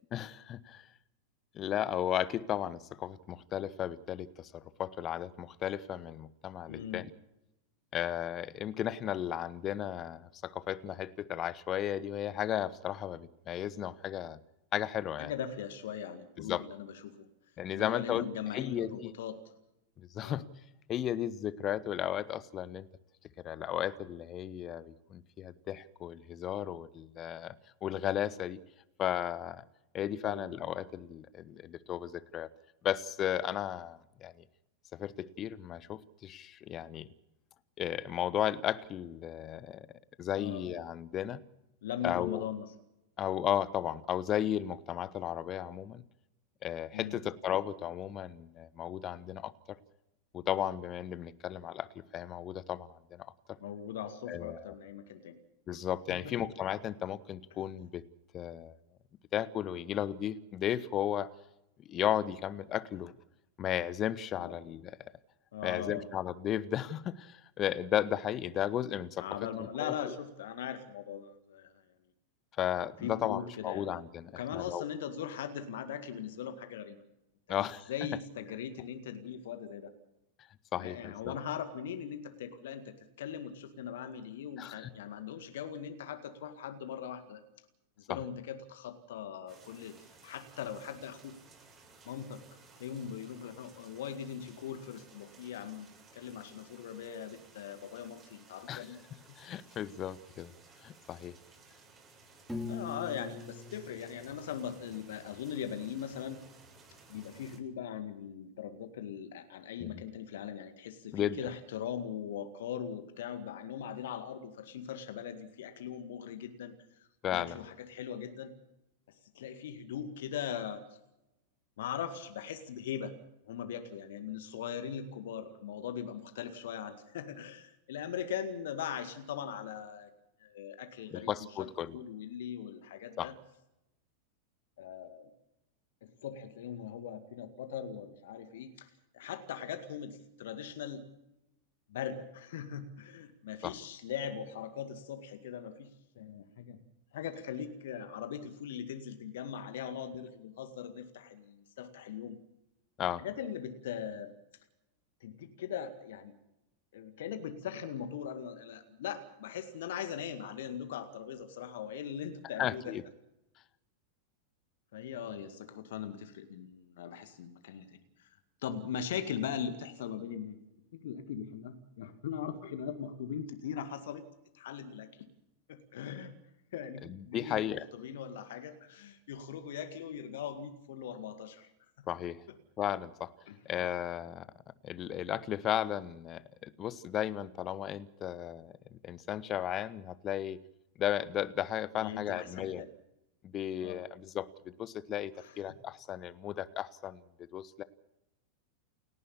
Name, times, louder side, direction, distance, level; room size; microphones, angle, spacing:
voice 1, 0.1-0.9 1.5-7.1 7.9-14.4 14.7-15.3 16.4-16.7 17.6-18.3 18.5-19.1 20.0-20.4 20.9-22.9 23.4-27.5 27.8-28.6 29.0-29.6 29.9-32.5 32.8-34.3 34.9-37.1 37.8-39.9 40.2-41.4 42.0-42.4 43.2-46.0 46.6-49.5 50.3-53.3 54.3-54.7 55.7-58.0 58.3-58.8 59.3-61.3 61.9-63.1 63.6-64.9 65.6-69.3 69.6-70.1 72.6-74.8 77.5-77.9 80.7-81.3 84.6-84.9 98.7-98.8 99.4-100.5 100.8-101.3 109.8-110.0 111.1-111.4 117.2-117.6 131.1-132.0 133.2-133.3 143.6-143.7 153.0-153.2 162.6-163.0 177.0-177.8 182.1-182.4 182.8-183.3 183.6-184.5 184.8-190.6 191.0-192.8 193.4-197.2 197.5-197.8, left 11 dB, 30° left, 1.1 m, -35 dB
voice 2, 6.7-7.1 15.2-17.3 17.7-19.4 20.2-20.4 30.2-30.5 40.4-40.6 41.8-42.7 46.9-47.2 53.6-55.4 56.1-56.4 64.4-64.6 65.5-66.1 69.2-71.8 73.0-74.0 74.4-77.0 77.5-79.9 80.8-87.4 88.1-90.0 90.2-91.3 92.1-92.4 92.8-95.9 96.1-99.0 99.3-99.4 102.6-106.4 107.1-116.7 117.0-118.5 119.3-120.8 121.8-123.1 123.5-130.1 130.4-131.3 131.6-133.4 134.8-135.3 136.0-141.1 141.9-146.8 147.1-152.4 153.2-154.3 155.2-156.4 156.9-162.9 164.9-168.4 168.6-170.6 170.9-174.2 174.5-175.3 175.7-176.4 176.7-181.7 182.0-182.1 183.5-183.6 192.0-192.9 193.8-194.0 195.4-195.6, left 9 dB, 60° left, 2.0 m, -40 dB
sound 1, 89.5-107.6, right 3 dB, 25° right, 7.9 m, -58 dB
Piano, 102.5-105.4, left 3 dB, 5° right, 4.1 m, -43 dB
29.5 x 11.0 x 8.5 m
figure-of-eight pair, 90°, 0 cm